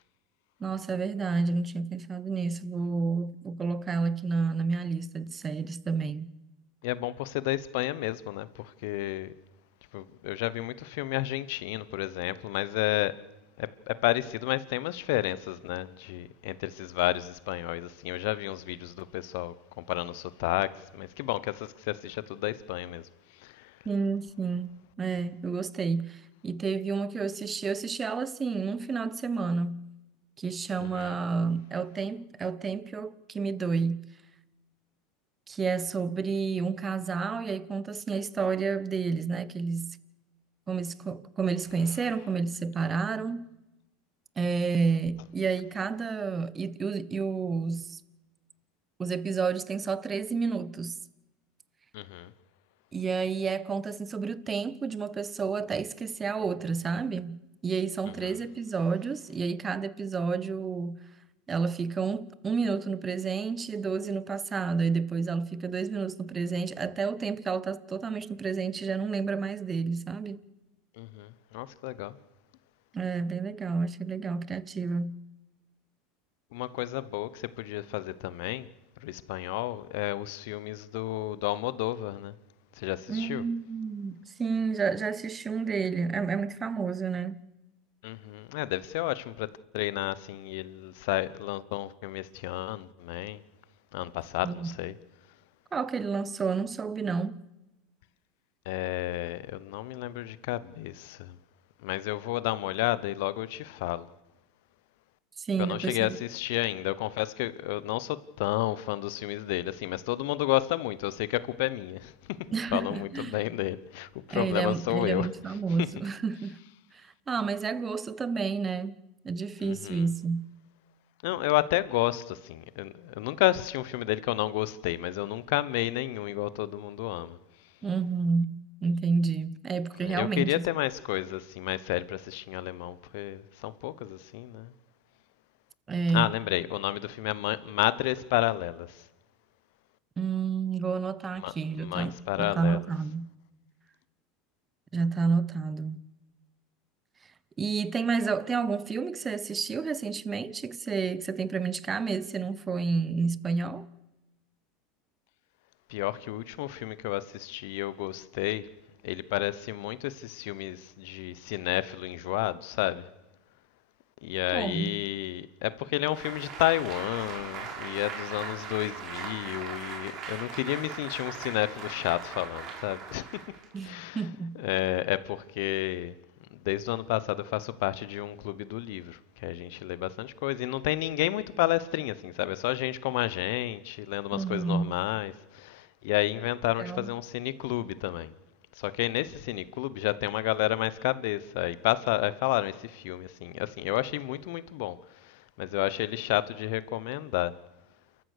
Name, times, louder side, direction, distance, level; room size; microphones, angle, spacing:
voice 1, 0.6-6.3 23.8-24.7 25.0-29.8 30.4-34.1 35.5-40.0 40.7-43.5 44.4-48.0 49.0-50.9 52.9-57.4 57.6-61.0 61.5-70.4 72.9-75.1 83.1-87.4 94.4-94.7 95.7-97.4 105.4-106.2 112.5-113.4 114.3-116.6 117.0-118.9 119.2-120.5 127.8-130.7 135.9-136.3 140.2-143.3 144.9-146.0 147.6-153.9 164.5-165.0 173.7-174.6 184.3-184.9 186.8-187.1, right 5 dB, 25° right, 1.0 m, -30 dB
voice 2, 6.8-9.3 9.9-13.2 13.6-23.1 23.4-23.8 30.8-31.1 51.9-52.3 58.2-58.4 71.0-72.2 76.5-78.7 79.0-82.3 82.8-83.4 88.0-93.4 93.9-94.9 98.7-101.4 101.8-104.1 105.6-112.4 112.7-115.3 115.8-115.9 119.6-120.1 121.2-127.4 130.0-134.7 136.1-139.0 141.4-142.8 155.9-158.7 159.0-163.1 164.2-173.4 173.8-174.2 174.5-176.1 176.5-188.3 188.8-197.5, left 17 dB, 70° left, 1.0 m, -31 dB
Applause, 166.0-173.8, right 6 dB, 50° right, 4.0 m, -40 dB
29.0 x 14.0 x 6.7 m
hypercardioid pair, 100°, 0 cm